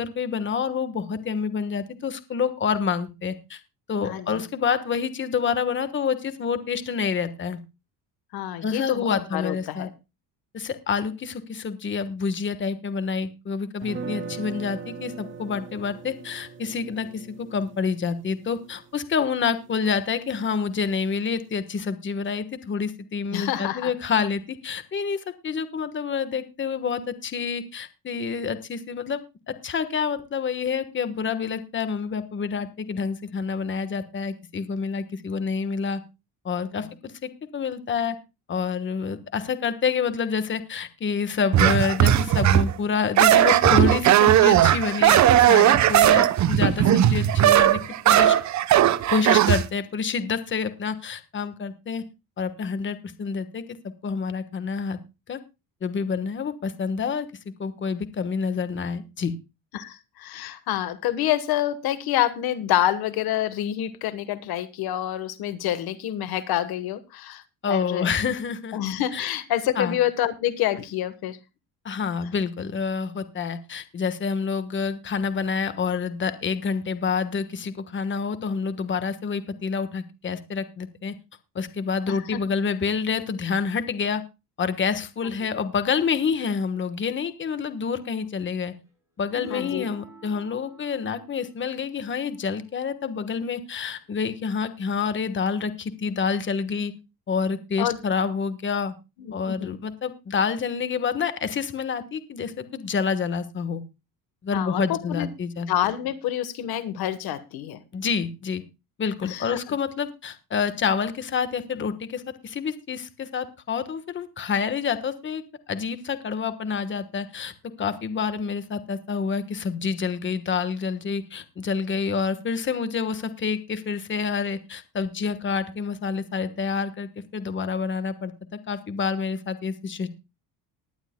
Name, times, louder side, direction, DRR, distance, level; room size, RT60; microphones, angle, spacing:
voice 1, 0.0-3.6 3.9-7.6 8.6-9.9 10.5-36.0 36.4-36.9 37.5-38.2 38.5-47.8 48.0-48.3 49.1-52.0 52.4-53.6 54.0-55.0 55.3-55.4 55.8-57.3 57.6-59.3 67.6-68.8 69.1-69.3 69.7-70.0 71.8-81.1 81.5-84.2 84.6-88.7 89.2-96.9 97.3-98.9 99.3-103.8 104.4-105.7 107.9-108.6 109.0-117.5 117.8-128.3 128.7-130.1, left 6 dB, 30° left, 11 dB, 1.3 m, -28 dB
voice 2, 4.0-4.4 8.3-9.9 23.3-23.9 36.8-36.9 59.7-67.4 67.7-68.1 68.7-71.4 82.1-82.4 89.5-89.9 97.8-98.0 99.2-99.8 104.5-105.3 105.7-107.8 109.2-109.5, left 12 dB, 70° left, 13 dB, 1.3 m, -27 dB
sound 1, 13.8-19.8, right 4 dB, 30° right, 2.0 m, -40 dB
sound 2, 41.5-42.7 43.2-49.6, right 11 dB, 45° right, 0.8 m, -17 dB
sound 3, 89.3-93.0 95.5-96.0, left 3 dB, 5° right, 7.4 m, -47 dB
20.0 x 11.0 x 2.2 m, 0.27 s
cardioid pair, 120°, 39 cm